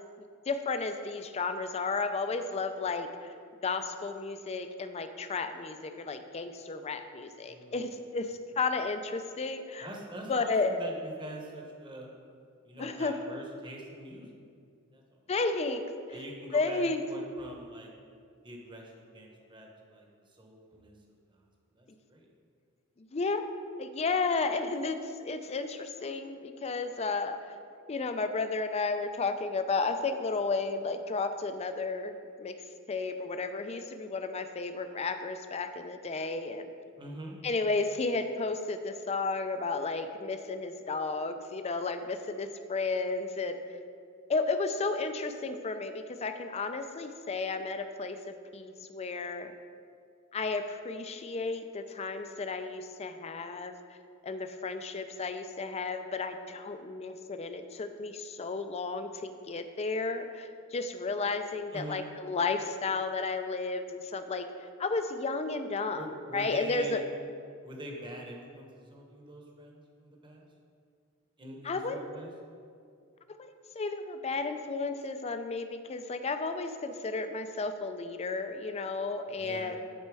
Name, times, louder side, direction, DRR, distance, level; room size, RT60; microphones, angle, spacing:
voice 1, 0.5-3.3 3.6-9.9 10.3-10.8 12.8-13.2 15.3-15.9 16.5-17.0 23.0-23.4 23.8-27.4 27.9-32.6 32.9-36.7 37.4-43.6 44.3-49.5 50.3-53.7 54.2-66.1 66.3-67.0 71.6-72.0 73.4-79.8, left 3 dB, 30° left, 8 dB, 0.4 m, -33 dB
voice 2, 7.5-7.9 9.8-12.1 12.6-14.3 14.9-15.3 16.1-16.8 17.1-17.9 18.4-21.0 21.3-21.5 21.7-22.3 37.0-37.4 61.7-62.0 65.9-67.0 67.6-70.5 71.4-72.3 79.4-79.8, right 1 dB, 25° right, 0 dB, 1.1 m, -44 dB
10.5 x 4.3 x 4.8 m, 2.3 s
head